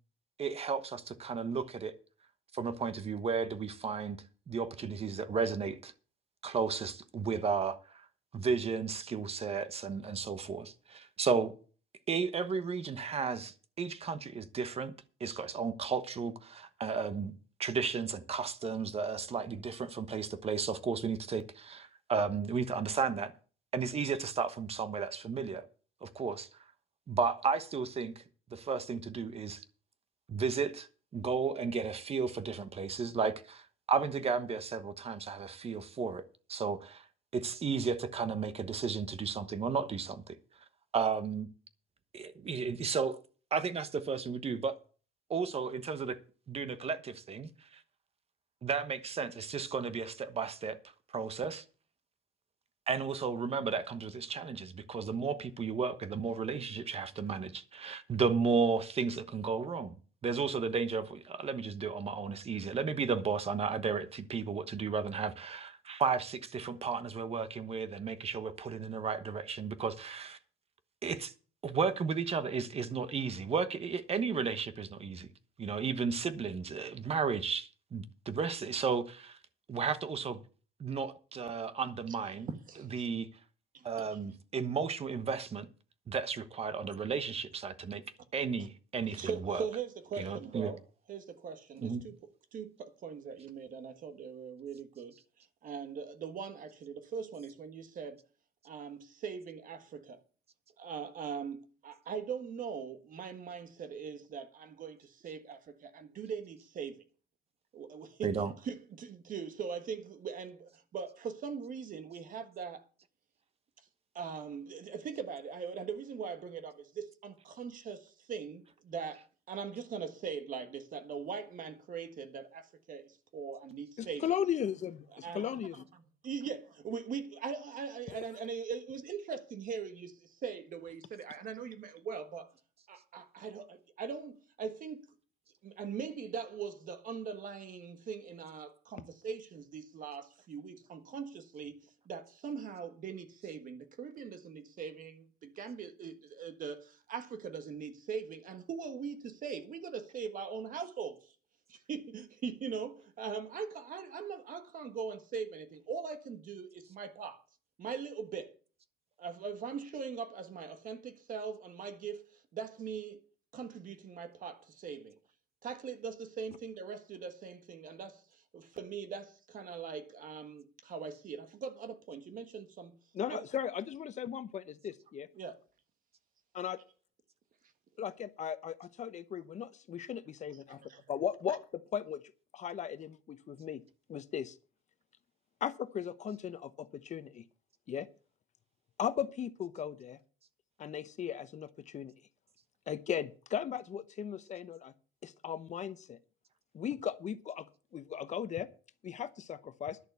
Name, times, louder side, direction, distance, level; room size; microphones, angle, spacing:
voice 1, 0.4-1.9 2.5-4.2 4.5-5.9 6.4-7.8 8.3-11.5 12.1-14.9 15.2-17.3 17.6-23.3 23.7-25.7 26.0-26.5 27.1-28.2 28.5-29.6 30.3-30.9 31.1-36.2 36.5-37.0 37.3-40.3 40.9-41.5 42.1-43.2 43.5-44.7 45.3-46.2 46.5-47.8 48.6-50.8 51.1-51.6 52.9-60.0 60.2-70.4 71.0-71.3 71.6-75.3 75.6-79.4 79.7-80.4 80.8-82.5 82.9-83.3 83.8-85.7 86.1-88.0 88.3-89.6 90.2-90.7 91.8-92.0 108.2-108.5, right 5 dB, 35° right, 1.1 m, -33 dB
voice 2, 83.7-84.2 89.1-90.8 91.1-92.2 92.5-95.2 95.6-98.2 98.6-100.2 100.8-106.9 107.7-108.3 108.6-112.8 114.1-124.3 125.1-132.5 132.9-135.1 135.6-141.8 142.0-151.3 151.7-157.4 157.8-158.5 159.2-162.2 162.5-163.2 163.5-165.2 165.6-172.9 173.3-173.4 175.3-175.6 180.7-181.0 181.5-181.6, right 6 dB, 50° right, 1.5 m, -41 dB
voice 3, 124.0-125.8 173.1-175.3 176.5-176.8 178.0-180.8 181.1-181.6 181.9-182.2 182.5-183.8 184.1-184.5 185.6-187.4 187.9-188.1 189.0-190.2 190.8-192.1 192.9-194.9 195.2-196.2 196.7-197.7 197.9-198.7 199.0-200.0, left 9 dB, 45° left, 0.8 m, -37 dB
11.0 x 6.5 x 8.2 m
cardioid pair, 110°, 17 cm